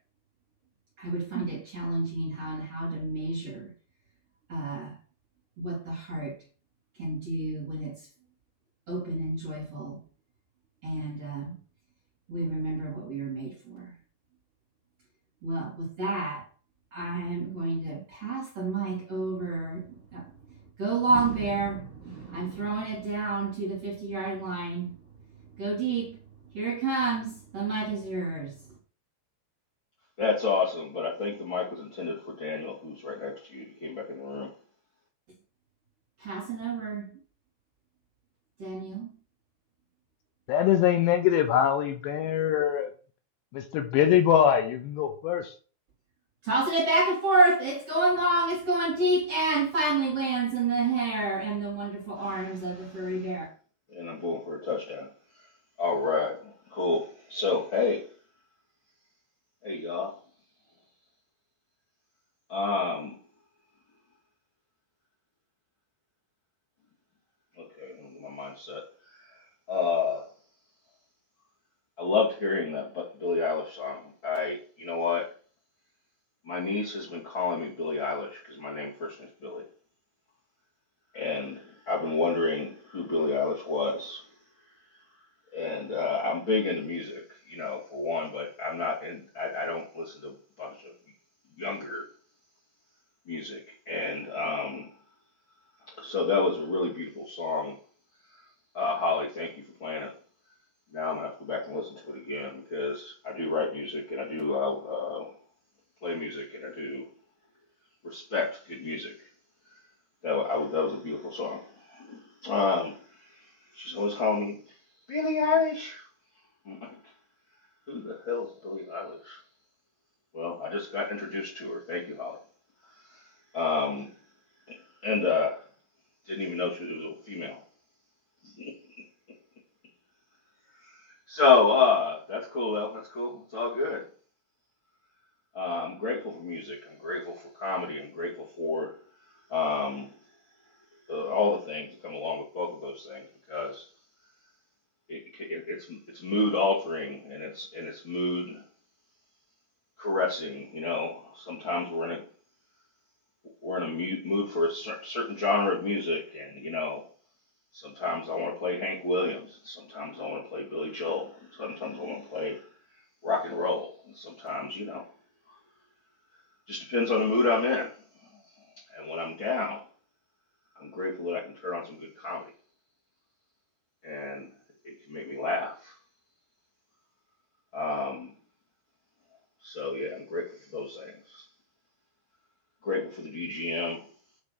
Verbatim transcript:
I would find it challenging how and how to measure uh, what the heart can do when it's open and joyful, and uh, we remember what we were made for. Well, with that, I'm going to pass the mic over. Uh, go long, Bear. I'm throwing it down to the fifty-yard line. Go deep. Here it comes. The mic is yours. That's awesome, but I think the mic was intended for Daniel, who's right next to you. He came back in the room. Passing over, Daniel. That is a negative, Holly Bear. Mister Billy Boy, you can go first. Tossing it back and forth. It's going long, it's going deep, and finally lands in the hair and the wonderful arms of the furry bear. And I'm going for a touchdown. All right, cool. So, hey. Hey, y'all. Um. Okay, I'm gonna get my mindset. Uh. I loved hearing that Billie Eilish song. I, you know what? My niece has been calling me Billie Eilish because my name first name is Billy, and I've been wondering who Billie Eilish was. And uh, I'm big into music, you know, for one, but I'm not in. I, I don't listen to a bunch of younger music, and um, so that was a really beautiful song. Uh, Holly, thank you for playing it. Now I'm gonna have to go back and listen to it again because I do write music and I do uh, uh, play music and I do respect good music. That, I, that was a beautiful song. Um, she's always calling me Billie Eilish. I'm like, who the hell is Billie Eilish? Well, I just got introduced to her. Thank you, Holly. Um, and uh, didn't even know she was a female. So, uh, that's cool, though. That's cool. It's all good. Uh, I'm grateful for music. I'm grateful for comedy. I'm grateful for um, uh, all the things that come along with both of those things because it, it, it's it's mood altering and it's and it's mood caressing. You know, sometimes we're in a we're in a mood for a certain genre of music, and you know. Sometimes I want to play Hank Williams. Sometimes I want to play Billy Joel. Sometimes I want to play rock and roll. And sometimes, you know, just depends on the mood I'm in. And when I'm down, I'm grateful that I can turn on some good comedy. And it can make me laugh. Um, so, yeah, I'm grateful for those things. Grateful for the B G M.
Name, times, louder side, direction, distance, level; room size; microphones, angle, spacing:
voice 1, 1.0-3.7 4.5-4.9 5.6-6.3 7.0-7.9 8.9-10.0 10.8-11.5 12.3-13.9 15.4-16.4 16.9-19.9 20.1-20.2 20.8-24.9 25.6-26.2 26.5-28.6 36.2-37.0 38.6-39.1 46.4-53.5, right 2 dB, 40° right, 2.5 m, -29 dB
voice 2, 30.2-34.5 52.1-53.1 53.9-55.1 55.8-58.0 59.6-60.1 62.5-63.2 67.6-68.8 69.2-69.3 69.7-70.3 72.0-75.3 76.5-79.6 81.1-84.2 85.5-90.9 91.6-92.1 93.3-93.6 93.9-94.9 95.9-97.8 98.7-100.1 100.9-105.3 106.0-107.0 108.0-109.2 110.2-113.0 113.7-114.6 115.1-116.1 116.6-117.0 117.9-119.4 120.3-122.4 123.1-123.2 123.5-124.1 124.7-124.8 125.0-125.6 126.3-127.6 128.4-128.7 130.8-131.0 131.3-134.0 135.5-138.9 139.5-140.1 141.1-143.9 145.1-148.6 150.0-152.2 153.6-157.1 157.7-162.6 163.2-165.1 166.7-167.9 168.9-169.8 170.8-172.4 174.0-174.5 174.8-175.9 177.7-178.3 179.6-181.4 182.8-184.1, left 4 dB, 40° left, 2.0 m, -30 dB
voice 3, 40.5-42.9 43.5-45.5, left 10 dB, 80° left, 2.7 m, -23 dB
9.6 x 3.4 x 6.5 m
omnidirectional pair, 5.4 m